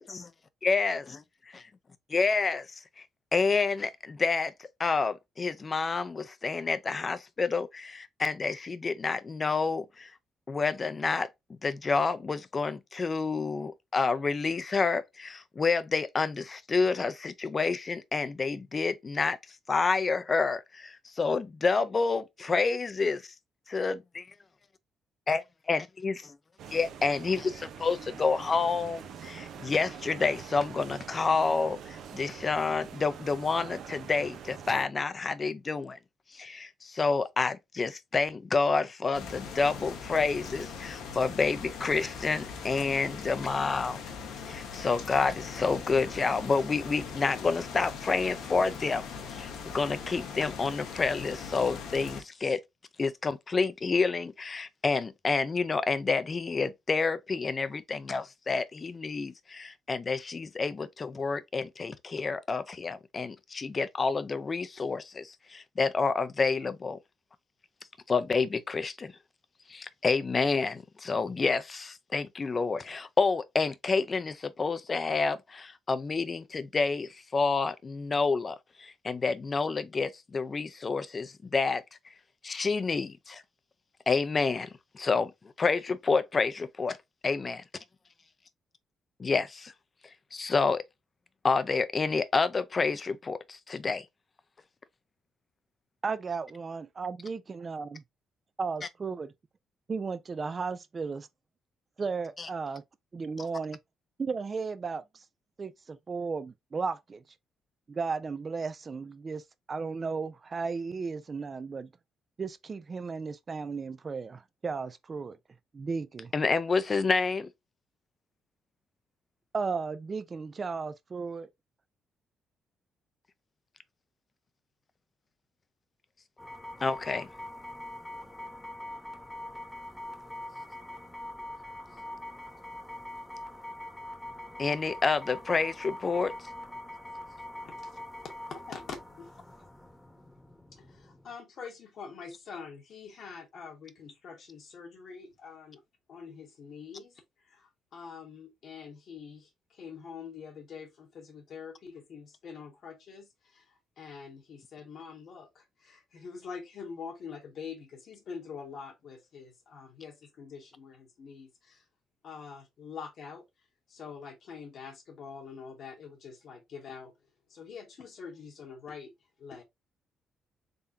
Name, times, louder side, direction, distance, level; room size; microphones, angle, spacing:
voice 1, 0.6-1.0 2.1-3.0 3.3-4.5 4.8-10.1 10.5-19.4 19.7-23.3 23.7-24.0 25.3-25.4 25.7-26.4 26.7-27.4 27.8-36.0 36.3-44.0 44.5-49.0 49.3-52.6 53.0-67.0 68.1-69.1 69.7-81.8 82.4-83.4 84.1-84.7 84.9-85.3 85.6-87.0 87.2-87.6 89.2-89.7 90.3-90.8 91.4-94.1 102.4-102.5 103.4-103.5 116.3-117.5 126.8-127.3 134.6-136.3, left 4 dB, 35° left, 0.5 m, -29 dB
sound 1, 26.6-34.9, right 7 dB, 75° right, 0.8 m, -45 dB
sound 2, 39.1-52.2, left 6 dB, 90° left, 1.0 m, -41 dB
voice 2, 96.0-98.0 98.6-99.3 99.9-101.3 102.0-102.8 103.1-103.8 104.2-105.0 105.6-107.2 107.9-109.4 109.7-111.9 112.4-115.4 115.7-116.3 119.5-121.5, right 4 dB, 35° right, 0.5 m, -34 dB
sound 3, 126.4-141.3, left 1 dB, 5° left, 1.1 m, -43 dB
voice 3, 138.5-139.4 140.7-145.8 146.1-161.8 162.2-163.5 163.9-167.1 167.5-169.1 169.4-169.6, left 6 dB, 65° left, 1.1 m, -45 dB
3.7 x 3.5 x 2.7 m
cardioid pair, 90°, 0 cm